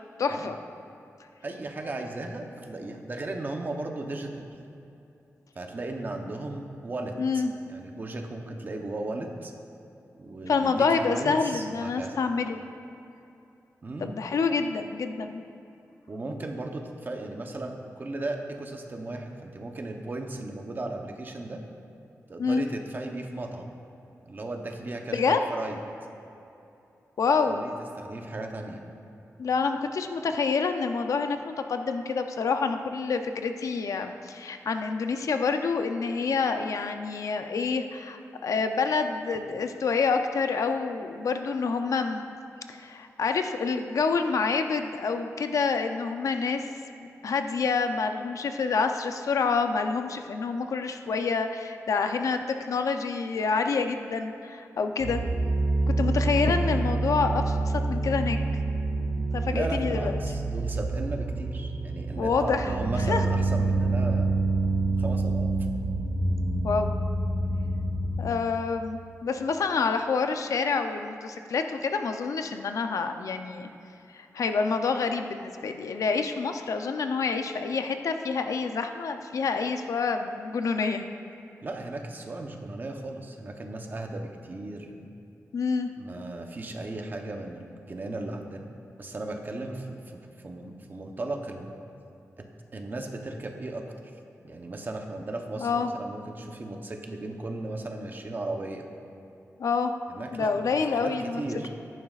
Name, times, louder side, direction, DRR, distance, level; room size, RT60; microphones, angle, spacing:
voice 1, 0.2-0.6 7.2-7.5 10.5-12.6 14.0-15.4 22.4-22.7 25.1-25.4 27.2-27.6 29.4-42.2 42.7-46.7 47.0-52.4 52.7-55.2 56.0-58.4 59.0-60.2 62.2-63.2 66.6-66.9 68.2-73.7 74.1-81.1 85.5-85.9 95.6-95.9 99.6-99.9 100.3-101.4, left 5 dB, 80° left, 6 dB, 0.5 m, -27 dB
voice 2, 1.4-4.5 5.5-9.5 10.2-12.2 13.8-14.2 16.1-21.6 22.3-23.7 24.2-25.8 27.4-28.8 59.5-64.3 65.0-65.5 81.6-85.1 86.0-88.6 89.0-91.7 92.7-93.8 94.5-98.8 100.1-101.7, right 2 dB, 35° right, 3 dB, 0.8 m, -36 dB
sound 1, 55.0-68.2, right 2 dB, 80° right, 1.3 m, -27 dB
14.0 x 11.0 x 2.4 m, 2.8 s
wide cardioid pair, 170°, 6 cm